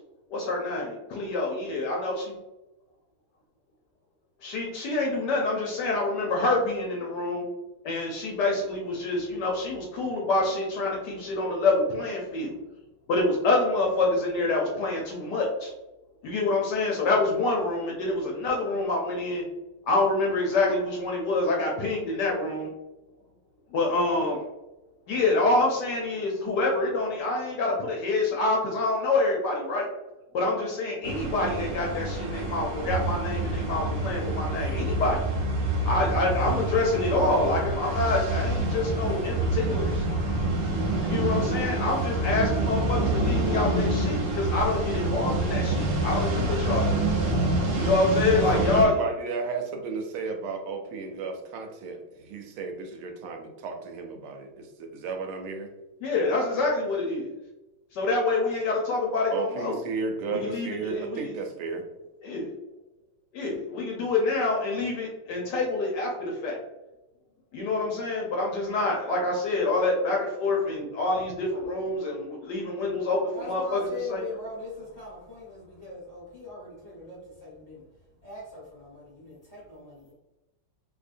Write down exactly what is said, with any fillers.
What's her name? Cleo. Yeah, I know she. She she ain't do nothing. I'm just saying, I remember her being in the room, and she basically was just, you know, she was cool about shit, trying to keep shit on a level playing field. But it was other motherfuckers in there that was playing too much. You get what I'm saying? So that was one room, and then it was another room I went in. I don't remember exactly which one it was. I got pinged in that room. But um, yeah, all I'm saying is whoever it don't, I ain't gotta put a headshot out because I don't know everybody, right? But I'm just saying, anybody that got that shit in their mouth, got my name in their mouth, and playing with my name, anybody. I, I, I'm addressing it all. Like, I'm not, I ain't just no in particulars. You know what I'm saying? I'm just asking motherfuckers to leave me out that shit because I don't get involved in that shit. I don't do what y'all do. You know what I'm saying? Like, y'all. I had something to say about O P and Gov's content. He's saying this is your time to talk to him about it. Is, is that what I'm hearing? Yeah, that's exactly what it is. So that way we ain't got to talk about it no more. O P's here, Gov is here. I think that's fair. Yeah. Yeah. We can do it now and leave it and table it after the fact. You know what I'm saying? But I'm just not, like I said, all that back and forth in all these different rooms and leaving windows open for motherfuckers to say. Yeah, bro, this is kind of pointless because O P already cleared it up to say you didn't ask her for no money. You didn't take no money.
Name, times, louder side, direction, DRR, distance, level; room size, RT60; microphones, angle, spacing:
voice 1, 0.3-2.1 4.4-7.5 7.8-12.5 13.1-15.7 16.2-19.4 19.9-22.7 23.7-24.4 25.1-29.9 30.3-35.2 35.8-40.1 41.0-47.0 47.7-48.9 56.0-57.3 57.9-59.8 60.3-61.2 62.2-62.5 63.3-66.6 67.5-74.2, left 2 dB, 70° left, -1 dB, 1.0 m, -26 dB
sound 1, 31.0-48.9, right 2 dB, 65° right, 1.3 m, -27 dB
voice 2, 48.5-55.7 59.3-61.8, right 4 dB, 80° right, 4 dB, 1.4 m, -33 dB
voice 3, 73.3-77.8 78.2-80.1, left 3 dB, 25° left, -8 dB, 0.4 m, -41 dB
3.8 x 2.7 x 2.5 m, 1.0 s
omnidirectional pair, 2.4 m